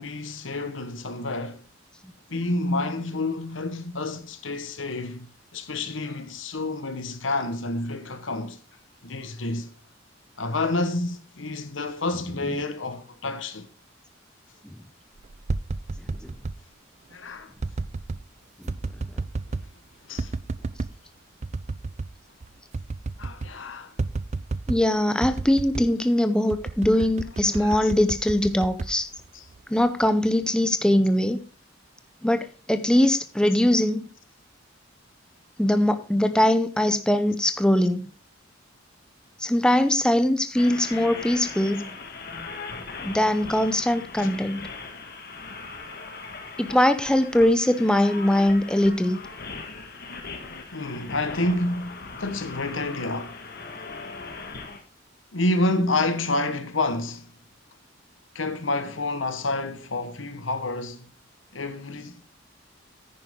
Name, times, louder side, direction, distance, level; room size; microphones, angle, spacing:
voice 1, 0.0-1.6 2.3-8.6 9.0-9.7 10.4-13.7 17.1-17.5 20.1-20.3 23.2-23.9 27.5-27.9 29.3-29.4 50.7-53.4 55.3-57.3 58.3-61.1 61.5-62.2, left 2 dB, 80° left, 1.4 m, -29 dB
tapping on glass, 15.2-16.6 17.6-18.2 18.7-19.7 20.2-21.0 21.4-22.1 22.4-22.5 22.7-23.6 24.0-24.9 25.2-26.0 26.5-29.6 30.0-30.4, right 3 dB, 35° right, 0.5 m, -32 dB
voice 2, 24.7-29.1 29.7-31.4 32.2-34.0 35.6-38.1 39.4-41.9 43.0-44.7 46.6-49.2, left 1 dB, 5° left, 0.7 m, -21 dB
sound 1, 40.6-54.8, left 4 dB, 55° left, 1.7 m, -39 dB
10.0 x 9.6 x 3.7 m
head